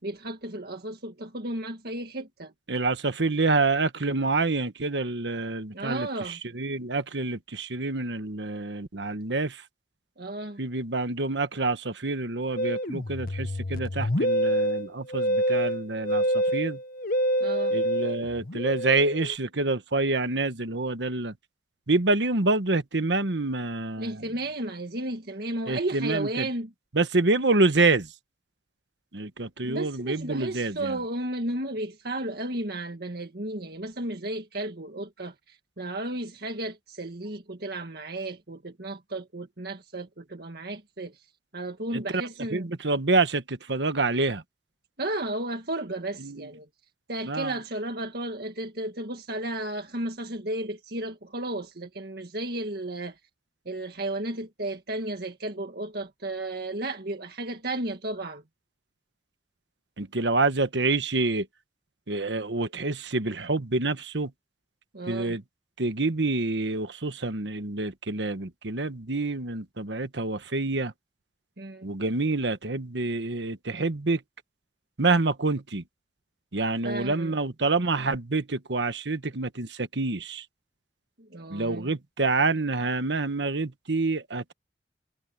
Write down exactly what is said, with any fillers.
بيتحط في القفص وبتاخدهم معاك في اي حتة. العصافير ليها اكل معين كده، ال- البتاع اللي اه. بتشتريه، الاكل اللي بتشتريه من ال- العلاف. اه. في بيبقى عندهم اكل عصافير اللي هو بياكلوه كده، تحس كده تحت ال- القفص بتاع ال- العصافير. اه. ال- تلاقي زي قشر كده رفيع نازل، هو ده اللي بيبقى ليهم برضه اهتمام. آه، اهتمام، عايزين اهتمام، هو اي اهتمام كده، حيوان. بس بيبقوا لزاز. كطيور بس مش بيبقوا بحسه لزاز يعني. هم ان هم بيتفاعلوا قوي مع البني ادمين، يعني مثلا مش زي الكلب والقطة. لو عاوز حاجة تسليك وتلعب معاك وتتنطط وتنكفك وتبقى معاك في على طول، انت بحس العصافير ان بتربيها عشان تتفرج عليها. اه هو فرجة بس يعني. تأكلها اه. تشربها تقعد ت- ت- تبص عليها خمس عشر دقايق بكتيرك وخلاص، لكن مش زي ال- الحيوانات الت- التانية زي الكلب والقطط. آه، لا بيبقى حاجة تانية طبعا. انت لو عايزة تعيشي آه، وتحسي بالحب نفسه، اه. ت- تجيبي، وخصوصا الكلاب الكلاب دي من طبيعتها وفية مم. وجميلة، تحب تحبك مهما كنتي يعني. فاهمة. ولما وطالما حبيتك وعشرتك ما تنسكيش. لو اه. غبت عنها مهما غبتي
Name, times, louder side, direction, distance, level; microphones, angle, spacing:
voice 1, 0.0-2.5 5.7-6.4 10.2-10.6 17.4-17.8 24.0-26.7 29.6-41.3 41.5-42.7 45.0-46.7 47.1-53.2 53.7-58.4 64.9-65.4 71.6-71.9 76.8-77.3 81.2-81.9, right 1 dB, 60° right, 1.9 m, -33 dB
voice 2, 2.7-9.6 10.6-16.8 17.7-21.3 21.9-24.2 25.7-26.5 26.9-28.1 29.1-31.0 41.9-42.2 42.5-44.4 46.2-46.5 47.2-47.5 60.0-61.5 62.1-64.3 65.1-65.4 65.8-70.9 71.8-74.2 75.0-75.8 76.5-80.4 81.5-84.5, right 3 dB, 80° right, 1.4 m, -27 dB
Musical instrument, 12.6-19.4, equal, 55° left, 1.4 m, -27 dB
head